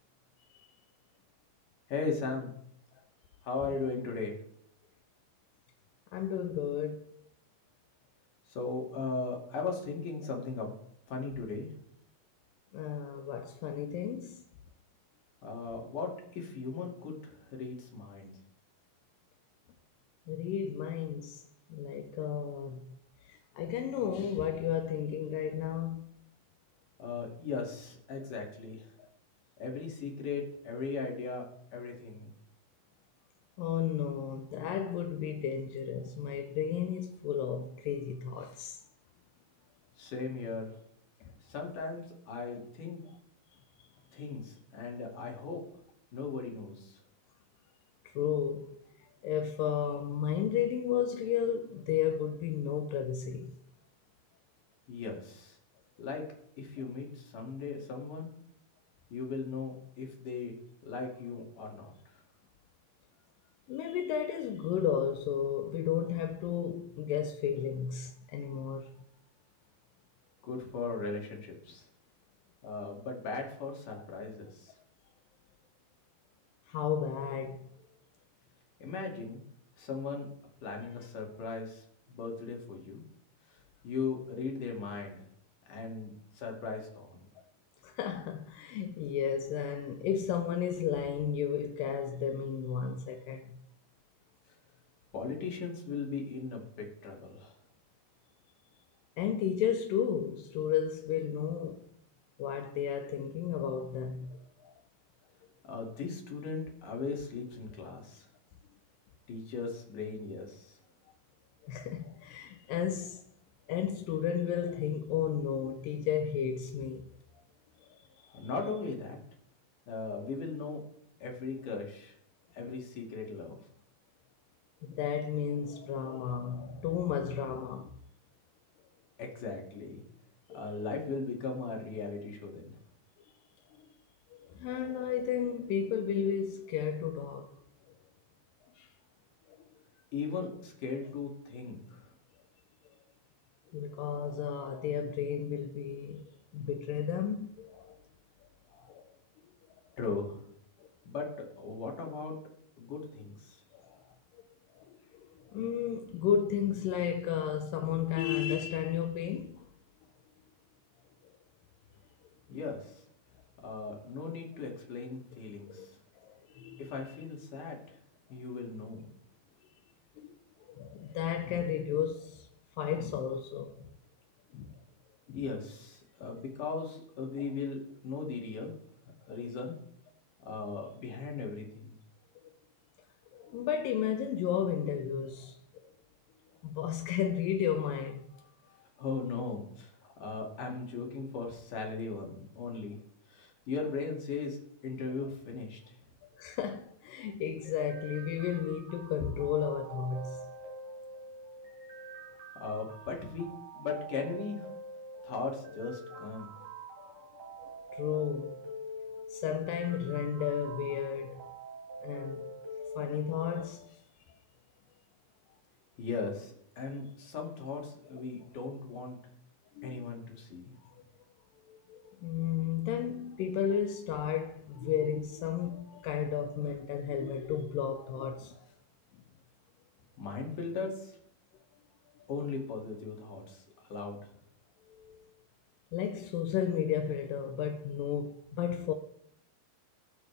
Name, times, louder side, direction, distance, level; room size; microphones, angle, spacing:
voice 1, 1.9-2.6 3.4-4.4 8.5-10.7 11.1-11.7 15.4-18.3 27.0-28.9 29.6-31.5 31.7-32.3 40.0-40.8 41.5-43.0 44.1-45.6 46.1-47.0 54.9-55.6 56.0-56.2 56.6-58.3 59.1-60.5 60.8-61.9 70.4-71.9 72.6-74.7 78.8-79.4 79.8-80.3 80.6-83.0 83.8-85.2 85.7-87.3 95.1-97.6 105.7-108.3 109.3-110.8 118.3-119.2 119.9-120.8 121.2-122.2 122.5-123.6 129.2-130.0 130.5-132.8 140.1-142.1 150.0-150.5 151.1-151.3 151.6-152.4 152.8-153.6 162.5-163.0 163.6-165.9 166.8-167.8 168.3-169.1 175.3-178.7 179.3-179.8 180.5-182.0 189.0-189.9 190.2-193.0 193.3-194.6 194.8-196.0 202.6-204.7 205.2-206.5 216.0-219.2 219.8-220.8 230.2-231.2 232.3-233.6 233.9-234.3, left 4 dB, 60° left, 3.6 m, -38 dB
voice 2, 6.1-7.1 12.7-14.4 20.3-21.4 21.7-22.9 23.3-26.1 29.0-29.1 33.6-38.8 48.1-48.8 49.2-53.6 61.6-61.7 63.7-69.0 73.9-74.0 76.7-77.8 87.8-93.6 99.2-101.8 102.4-104.7 111.6-113.2 113.7-117.1 117.8-118.5 124.8-127.9 130.5-130.6 134.3-137.5 138.8-138.9 143.7-146.2 146.5-148.0 148.7-149.0 150.8-150.9 153.7-154.0 154.8-159.7 165.7-165.9 166.2-166.9 170.2-170.4 170.7-172.5 172.8-173.8 174.5-174.7 175.3-175.4 176.2-176.3 179.3-179.4 183.3-185.6 186.6-188.5 196.3-200.5 205.2-205.3 206.6-206.7 207.0-208.6 209.0-211.5 212.0-212.5 212.8-214.0 214.3-214.4 219.8-220.0 221.7-228.7 234.9-235.3 235.9-238.9, left 9 dB, 80° left, 2.2 m, -33 dB
I am dreaming or Final Fantasy menu kinda thing, 197.6-213.6, equal, 80° right, 4.6 m, -45 dB
20.0 x 7.8 x 3.4 m
omnidirectional pair, 4.4 m